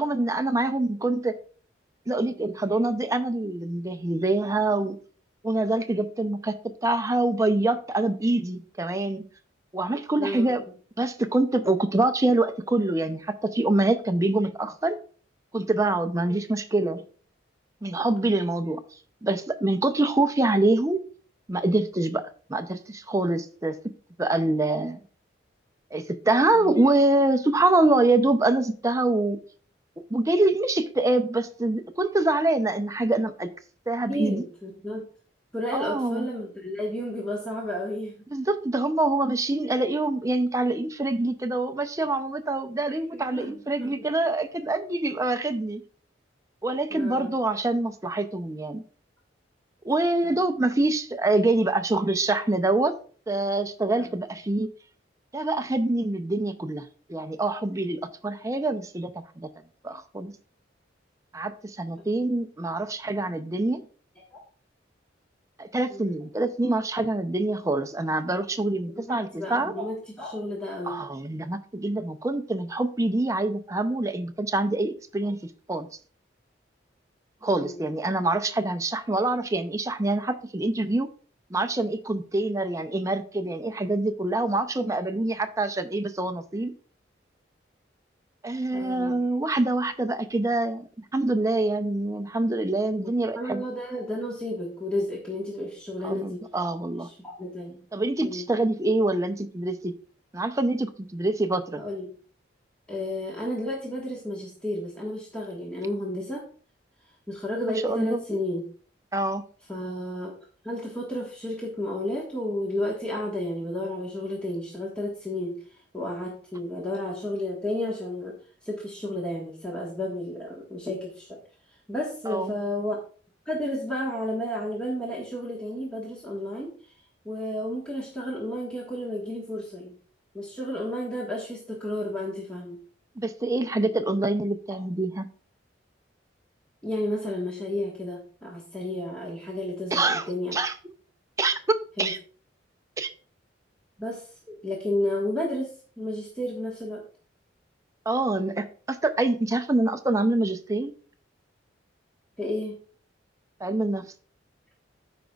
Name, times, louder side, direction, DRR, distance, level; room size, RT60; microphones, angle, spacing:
voice 1, 0.0-1.4 2.1-5.0 5.4-9.2 9.7-10.6 11.0-15.0 15.5-17.0 17.8-18.8 19.2-21.0 21.5-23.8 24.2-25.0 25.9-29.4 30.1-33.5 33.9-34.5 35.7-36.3 38.3-45.8 46.6-48.8 49.8-52.9 53.3-54.7 55.3-59.5 59.8-60.3 61.3-63.8 65.6-69.7 70.8-75.4 75.7-75.9 77.4-81.1 81.5-86.7 88.4-93.6 96.0-97.1 97.9-99.9 100.3-101.8 107.7-108.2 109.1-109.4 122.3-122.5 133.2-135.3 139.9-140.2 140.5-140.7 141.4-142.2 143.0-143.1 148.1-150.9 153.6-154.1, right 2 dB, 15° right, 9 dB, 0.5 m, -25 dB
voice 2, 34.1-35.1 35.5-38.2 42.9-44.1 46.9-47.3 50.2-50.4 54.0-54.1 57.9-58.1 62.2-62.3 64.3-64.4 65.9-66.2 68.8-71.0 77.5-77.9 88.7-89.2 93.0-96.4 97.1-97.8 98.2-98.5 101.8-102.1 102.9-106.5 107.3-108.6 109.7-110.3 110.6-115.6 115.9-118.3 118.6-121.4 121.9-123.0 123.4-126.7 127.2-129.9 130.3-132.8 136.8-140.5 142.0-142.1 144.0-147.0 152.4-152.8, left 1 dB, 5° left, -4 dB, 1.4 m, -32 dB
13.5 x 5.1 x 2.3 m, 0.42 s
head